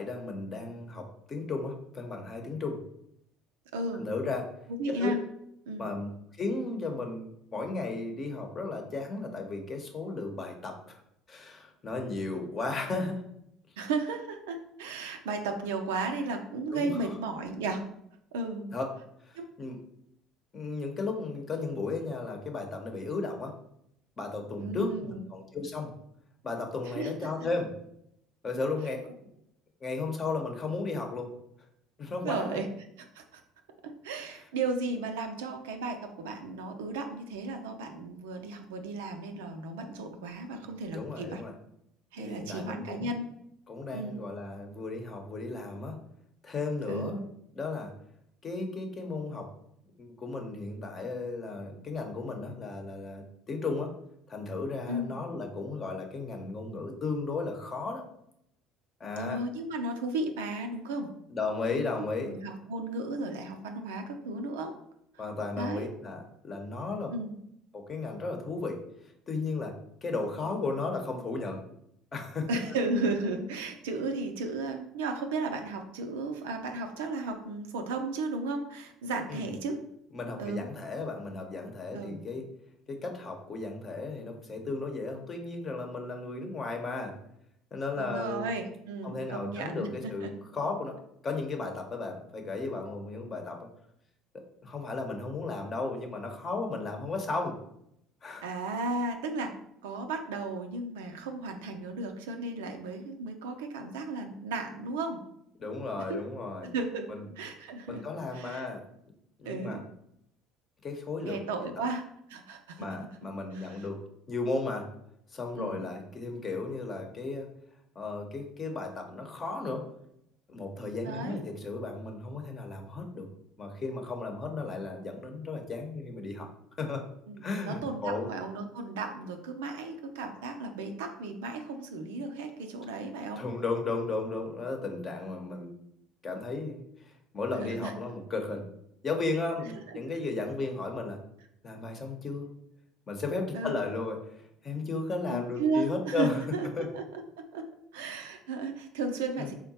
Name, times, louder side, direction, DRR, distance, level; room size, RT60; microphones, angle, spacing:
voice 1, 0.0-2.8 3.9-4.5 4.9-5.1 5.8-11.0 11.3-13.2 16.7-17.0 18.7-18.9 19.2-19.8 20.5-23.5 24.2-25.9 26.4-27.7 28.4-29.0 29.8-31.3 32.0-32.6 40.6-41.5 42.2-43.1 43.7-46.0 46.4-47.3 47.5-47.9 48.4-49.5 50.0-53.9 54.3-58.0 59.0-59.4 61.3-62.3 65.2-67.1 67.7-68.8 69.3-69.7 70.0-71.6 72.1-72.5 79.3-79.5 80.1-82.4 82.9-87.1 87.7-88.4 89.0-91.0 91.2-93.7 94.3-97.6 98.2-98.5 105.6-106.7 107.1-107.2 107.9-108.8 109.4-109.8 110.8-111.8 112.8-114.0 114.3-114.9 115.3-117.5 117.9-119.8 120.5-123.3 123.6-126.5 126.8-127.0 127.4-128.3 133.4-135.7 136.2-136.9 137.3-138.7 139.0-141.2 141.6-142.5 143.1-144.2 144.6-146.4 146.8-146.9 149.4-149.5, left 3 dB, 35° left, 3 dB, 0.8 m, -35 dB
voice 2, 3.7-4.0 4.7-5.2 5.7-5.9 13.8-17.8 18.3-18.7 19.3-19.5 24.6-25.2 26.9-27.1 32.2-32.7 33.1-33.4 33.8-41.4 42.1-43.3 43.9-44.2 46.8-47.2 54.9-55.1 59.2-61.1 61.7-64.7 65.6-65.9 67.1-67.3 72.5-79.8 80.4-80.6 81.9-82.3 87.9-90.3 98.4-99.5 99.8-105.2 106.1-106.2 106.6-107.1 107.4-108.0 108.3-108.7 109.4-109.8 111.2-112.0 112.3-112.9 113.5-113.8 115.6-115.9 121.1-121.5 127.3-133.4 137.6-137.9 143.5-143.8 145.3-147.6 147.9-149.5, right 3 dB, 90° right, 6 dB, 0.4 m, -34 dB
3.7 x 2.1 x 4.1 m, 0.76 s
supercardioid pair, 80°, 0 cm